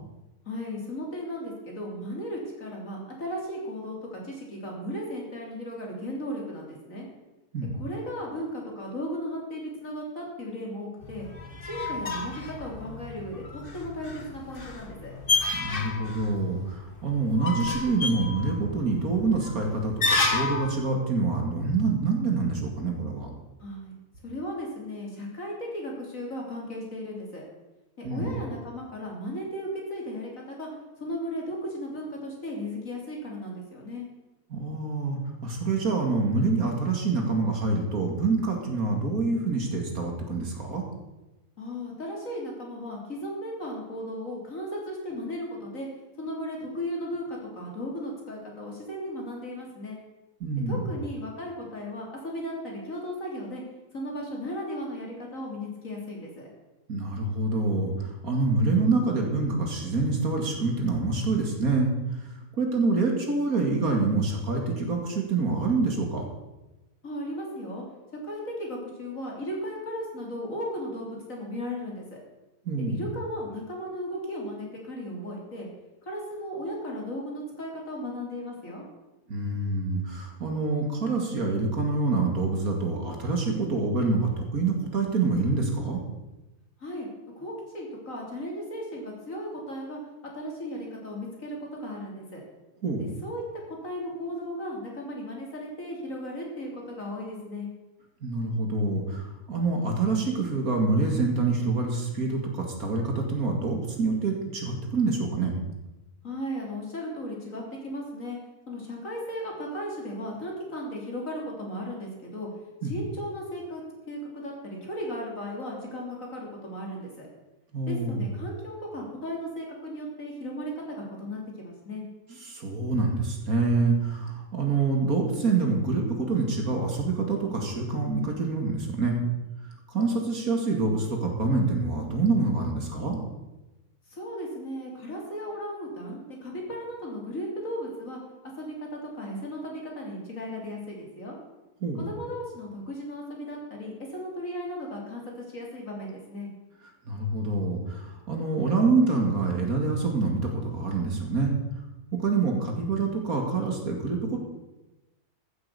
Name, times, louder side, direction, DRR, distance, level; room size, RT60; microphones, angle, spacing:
voice 1, 0.5-7.1 7.8-11.3 11.6-15.1 23.6-23.9 24.2-27.4 28.0-30.7 31.0-34.1 41.6-45.9 46.2-50.0 50.7-53.6 53.9-56.5 67.0-67.8 68.2-72.2 72.9-75.7 76.0-78.8 86.8-87.1 87.4-90.0 90.3-92.4 93.0-97.7 106.2-108.4 108.7-112.5 112.8-113.8 114.1-117.3 117.9-122.0 134.1-141.4 142.0-146.5, equal, 55° left, -1 dB, 3.7 m, -36 dB
sound 1, 11.0-20.7, left 3 dB, 35° left, 1.7 m, -31 dB
voice 2, 15.5-23.3 28.0-28.4 34.5-40.8 50.4-50.9 56.9-66.2 72.6-73.1 79.3-86.0 92.8-93.1 98.2-105.5 112.8-112.9 117.7-118.3 122.5-129.2 129.9-133.2 141.8-142.1 147.1-151.6 152.1-154.4, right 3 dB, 65° right, 2 dB, 2.8 m, -26 dB
14.0 x 8.0 x 6.9 m, 1.0 s
omnidirectional pair, 1.6 m